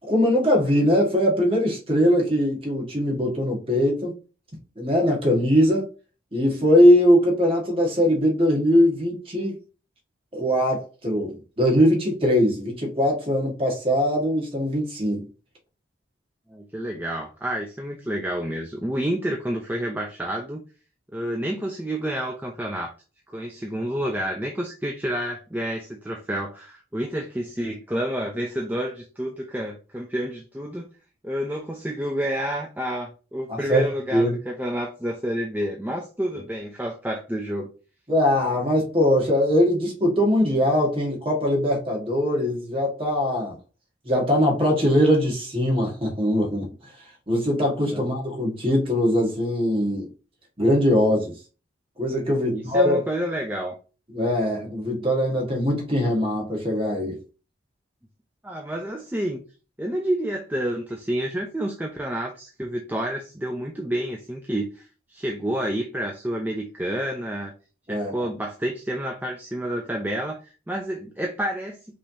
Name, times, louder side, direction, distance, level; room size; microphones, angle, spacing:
voice 1, 0.0-4.1 4.8-5.8 6.3-9.6 10.3-15.3 33.5-34.4 38.1-43.5 44.0-46.7 47.3-50.1 50.6-51.3 52.0-53.0 54.1-57.2 67.9-68.1, equal, 30° right, 1.7 m, -21 dB
voice 2, 16.5-20.6 21.1-22.9 23.3-30.9 31.2-37.7 47.9-48.1 52.4-53.8 58.4-59.4 59.8-67.5 67.9-71.8, right 1 dB, 10° right, 0.6 m, -29 dB
5.5 x 3.3 x 2.8 m
head